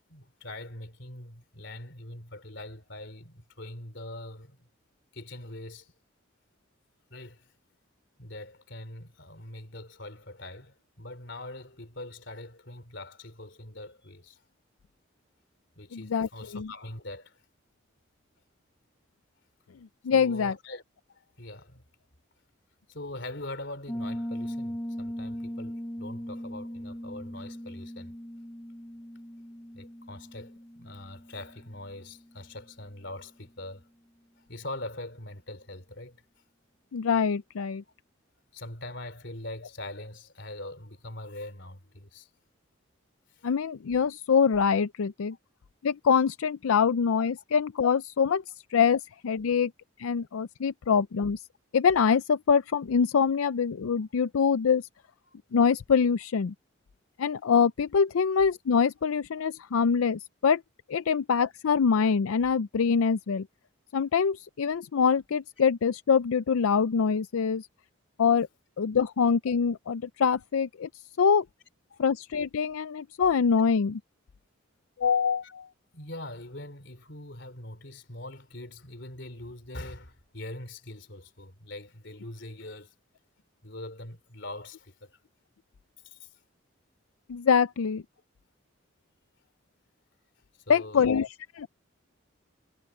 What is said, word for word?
tried making land even fertilized by throwing the kitchen waste, right? That can uh, make the soil fertile. But nowadays, people started throwing plastic also in the waste, which is also Exactly. harming that. Yeah, So, exactly. yeah. So, have you heard about the noise pollution? Sometimes people don't talk about enough about noise pollution, like constant uh, traffic noise, construction, loudspeaker. This all affect mental health, right? Right, right. Sometimes I feel like silence has al- become a rare nowadays. I mean, you're so right, Ritik. The constant loud noise can cause so much stress, headache, and uh, sleep problems. Even I suffered from insomnia be- due to this noise pollution. And uh, people think noise, noise pollution is harmless, but it impacts our mind and our brain as well. Sometimes even small kids get disturbed due to loud noises or the honking or the traffic. It's so frustrating and it's so annoying. Yeah, even if you have noticed small kids, even they lose their hearing skills also. Like they lose their ears because of the loudspeaker. Exactly. Like So pollution.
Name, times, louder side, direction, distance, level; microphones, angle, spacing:
voice 1, 0.0-4.7 5.1-5.9 7.1-7.5 8.2-14.4 15.8-17.4 20.1-20.8 21.1-21.8 22.9-28.2 29.7-33.8 34.4-36.2 38.5-42.3 43.3-43.5 45.3-45.4 47.4-47.5 55.3-55.4 58.1-58.2 71.9-72.0 75.4-75.5 75.9-82.9 83.6-85.2 86.0-86.4 90.7-91.1, left 1 dB, 60° left, 3.6 m, -43 dB
voice 2, 15.9-16.7 20.0-20.6 36.9-37.8 43.4-45.4 45.8-48.4 48.7-49.7 50.0-51.4 51.7-54.9 55.5-56.5 57.2-60.6 60.9-63.5 63.9-67.7 68.2-68.5 68.8-70.9 71.2-71.4 72.0-74.0 75.0-75.7 87.3-88.0 90.7-91.7, left 6 dB, 90° left, 0.5 m, -24 dB
Piano, 23.9-32.4, equal, 15° left, 1.4 m, -39 dB
head